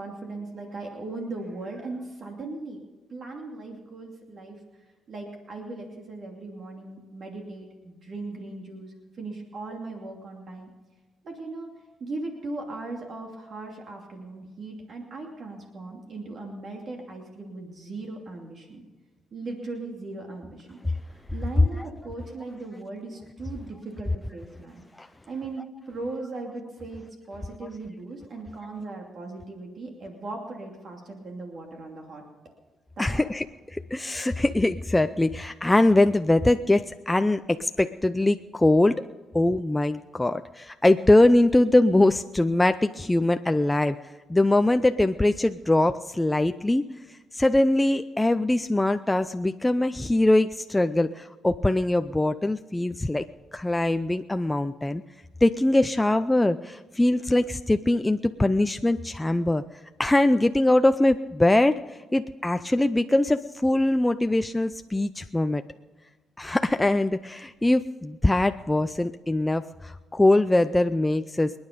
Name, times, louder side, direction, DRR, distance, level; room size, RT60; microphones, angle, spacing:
voice 1, 0.0-2.8 3.1-4.6 5.1-10.7 11.2-11.7 12.0-18.8 19.3-20.8 21.3-24.8 25.3-32.2 33.0-33.2, right 2 dB, 50° right, 1 dB, 2.8 m, -38 dB
voice 2, 33.0-39.0 39.3-46.8 47.1-53.2 53.5-55.0 55.4-59.6 60.0-65.6 66.4-71.5, left 1 dB, 10° left, 9 dB, 0.5 m, -22 dB
27.5 x 9.8 x 5.3 m, 1.2 s
cardioid pair, 90°, 0 cm